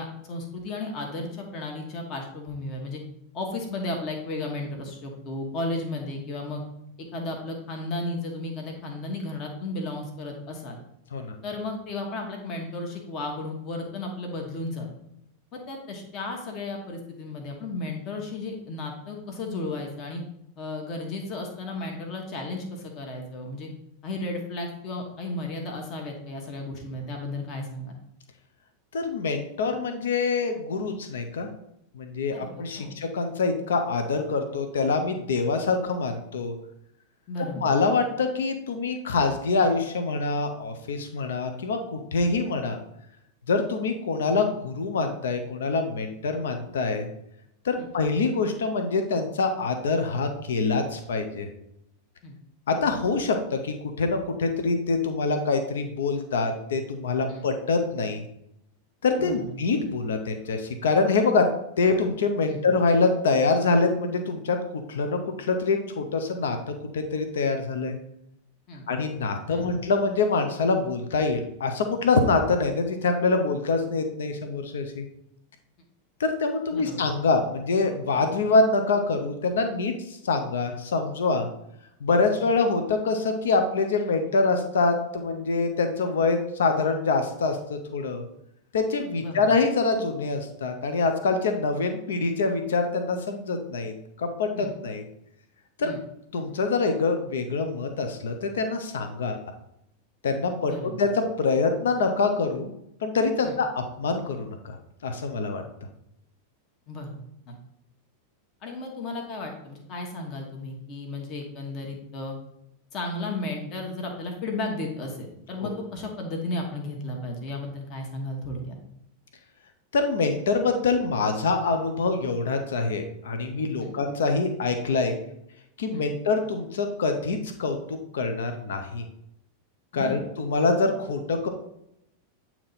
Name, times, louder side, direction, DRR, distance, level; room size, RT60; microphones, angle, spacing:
voice 1, 0.0-3.0 3.3-6.6 7.0-10.8 11.4-14.9 15.5-20.2 20.6-23.7 24.0-27.9 32.3-33.0 37.3-37.7 47.8-47.9 52.2-52.3 57.3-57.5 59.2-59.5 62.4-62.6 68.7-68.9 69.5-69.8 76.7-77.0 82.3-82.4 89.2-89.5 94.6-94.7 95.8-96.0 100.6-100.9 103.4-103.5 106.9-107.2 107.5-107.6 108.6-112.3 112.9-118.8 123.8-123.9 125.9-126.0 129.9-130.2, left 2 dB, 35° left, 1 dB, 1.2 m, -34 dB
voice 2, 28.9-31.5 32.0-36.5 37.6-42.8 43.5-47.1 47.6-51.5 52.7-58.3 59.0-61.5 61.8-68.0 68.9-75.1 76.2-81.5 82.0-88.2 88.7-95.0 95.8-96.0 96.3-99.4 100.2-102.7 103.0-104.8 105.0-105.6 115.6-115.7 119.9-125.1 125.8-129.0 129.9-131.5, left 3 dB, 60° left, 6 dB, 0.7 m, -25 dB
8.6 x 2.9 x 4.1 m, 0.78 s
figure-of-eight pair, 90°, 0 cm